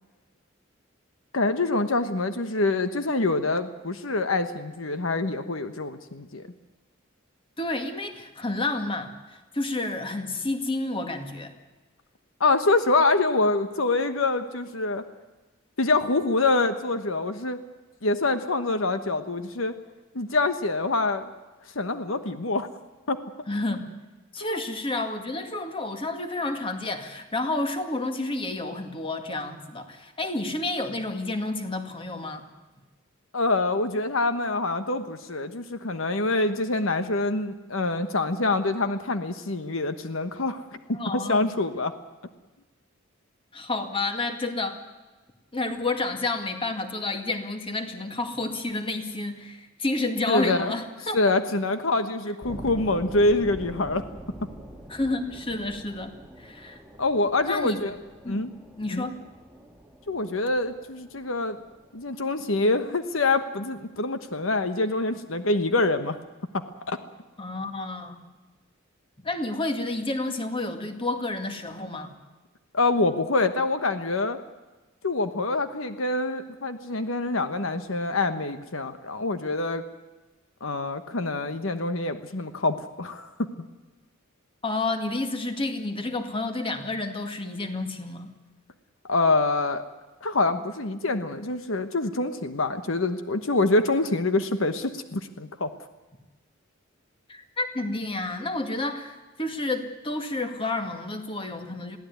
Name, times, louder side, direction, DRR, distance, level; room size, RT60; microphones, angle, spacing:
voice 1, 1.3-6.5 12.4-15.0 15.8-17.6 18.0-19.7 20.1-21.3 21.7-22.7 23.1-23.2 24.5-24.6 33.3-40.6 40.9-41.9 50.3-50.7 51.1-54.0 57.0-57.9 58.3-58.5 58.9-59.1 60.1-61.6 61.9-66.2 66.5-67.0 72.7-74.4 75.0-79.8 80.6-83.3 89.0-89.8 90.2-95.7, left 2 dB, 75° left, 9 dB, 1.2 m, -25 dB
voice 2, 7.6-11.5 23.5-23.8 24.3-32.4 40.9-41.5 43.5-44.8 45.5-51.3 54.9-56.1 56.4-56.8 57.4-57.8 58.2-58.4 58.8-59.1 67.4-68.2 69.2-72.1 84.6-88.3 97.3-102.0, left 2 dB, 25° left, 6 dB, 2.1 m, -30 dB
sound 1, 52.4-63.2, equal, 5° right, 1.8 m, -45 dB
22.0 x 16.0 x 9.4 m, 1.2 s
head